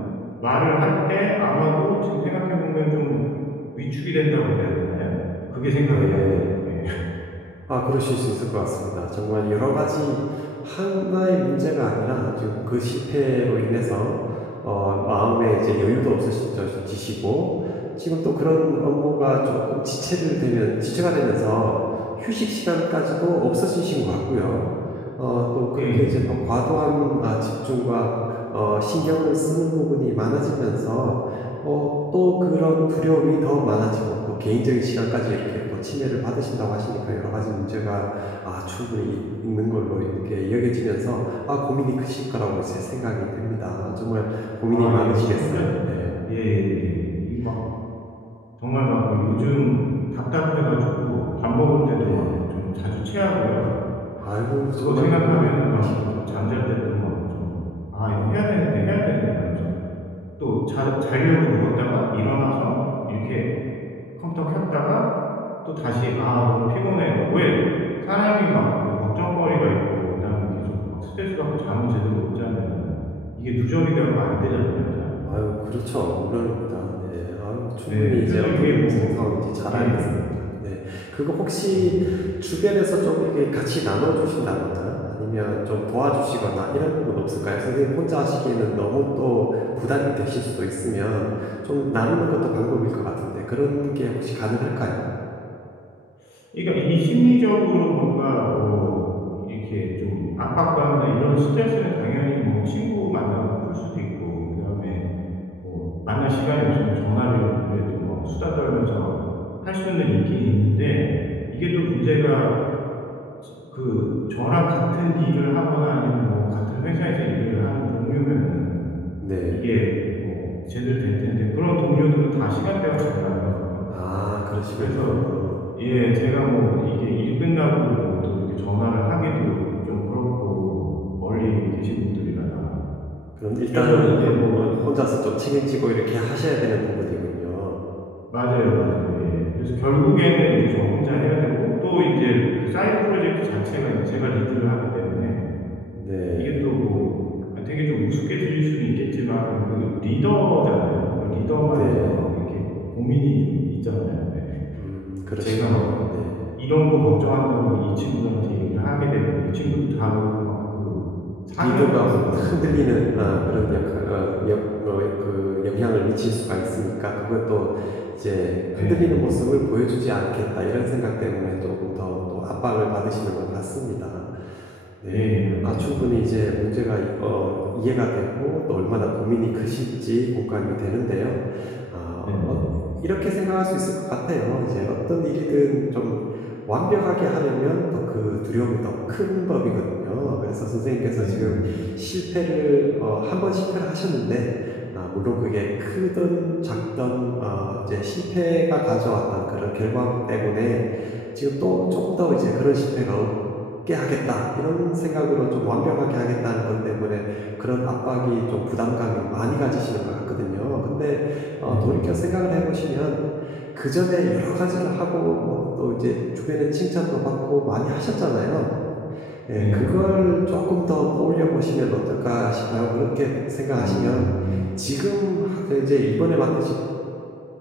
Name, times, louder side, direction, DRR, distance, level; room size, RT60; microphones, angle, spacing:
voice 1, 0.4-3.2 3.8-5.1 5.5-6.4 6.7-7.0 25.8-26.3 44.7-47.6 48.6-49.8 50.1-52.3 52.5-53.8 54.7-57.6 57.9-59.7 60.4-62.8 63.1-63.4 64.2-65.0 65.7-67.6 68.1-72.9 73.4-75.2 77.9-79.1 79.7-80.1 81.7-82.0 96.5-99.1 99.4-105.0 105.6-109.1 109.6-111.1 111.5-112.5 113.7-118.9 119.5-123.8 124.8-125.1 125.8-130.9 131.2-132.8 133.7-134.6 138.3-145.5 146.4-147.1 147.5-152.7 153.0-154.5 155.4-156.0 156.6-161.0 161.5-162.8 163.1-163.6 168.8-169.1 175.1-176.3 182.2-182.6 191.2-191.6 211.7-212.1 219.5-219.9 223.8-224.4, equal, 55° left, -4 dB, 1.7 m, -21 dB
voice 2, 5.9-6.5 7.7-35.4 35.8-39.2 39.4-46.2 52.0-52.5 54.2-56.5 75.2-78.9 79.2-95.1 119.2-119.6 123.9-125.6 133.4-134.2 134.5-137.8 145.9-146.7 151.6-152.2 154.8-156.5 161.6-174.8 175.0-175.3 175.6-182.6 183.0-203.3 203.9-218.7 219.1-226.7, equal, 15° right, -4 dB, 0.6 m, -23 dB
14.0 x 5.4 x 2.3 m, 2.6 s
head